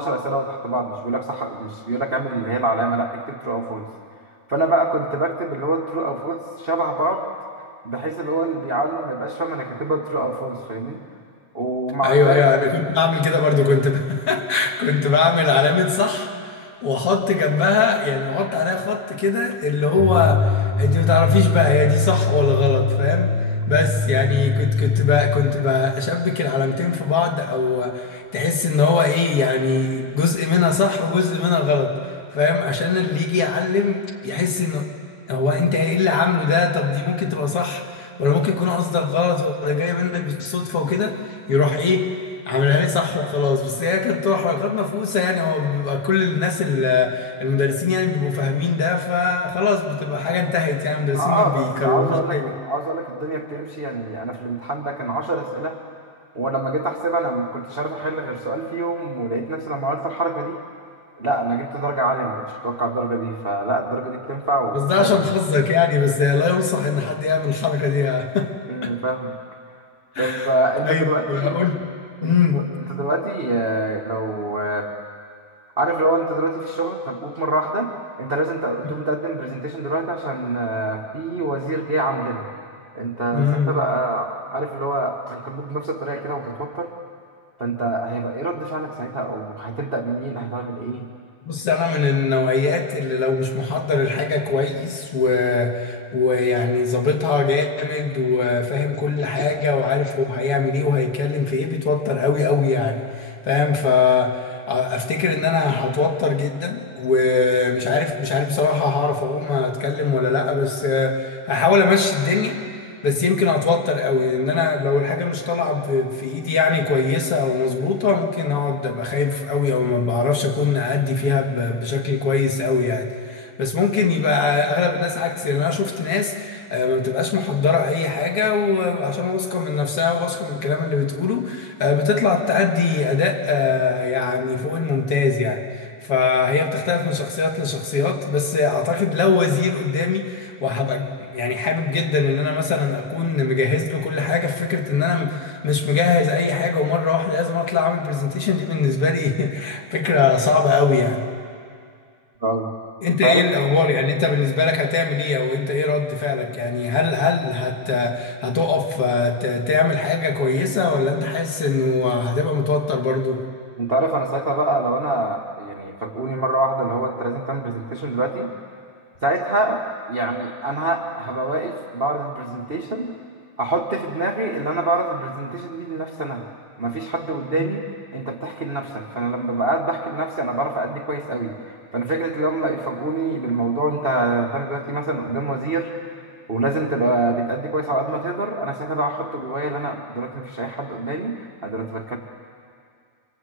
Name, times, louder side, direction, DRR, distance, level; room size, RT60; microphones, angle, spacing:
voice 1, 0.0-3.9 4.5-7.2 7.8-11.0 11.5-12.4 51.1-55.8 56.3-60.6 61.2-65.3 68.7-69.3 70.2-71.6 72.2-72.6 72.9-74.9 75.8-77.9 78.2-82.5 82.9-86.9 87.6-91.1 152.4-152.7 153.2-153.4 163.8-168.5 169.2-169.8 170.1-173.1 173.6-176.4 176.8-177.9 178.1-185.9 186.5-192.2, right 2 dB, 55° right, 2 dB, 0.6 m, -25 dB
voice 2, 12.0-34.9 35.3-42.1 42.5-52.5 64.7-68.5 68.8-68.9 70.2-70.5 70.8-71.8 72.2-72.6 83.3-83.8 91.5-112.6 113.0-151.3 153.0-163.4 177.6-177.7, left 5 dB, 50° left, 3 dB, 2.5 m, -21 dB
sound 1, 20.0-25.6, left 4 dB, 75° left, 7.4 m, -21 dB
25.5 x 25.5 x 7.9 m, 2.3 s
omnidirectional pair, 3.5 m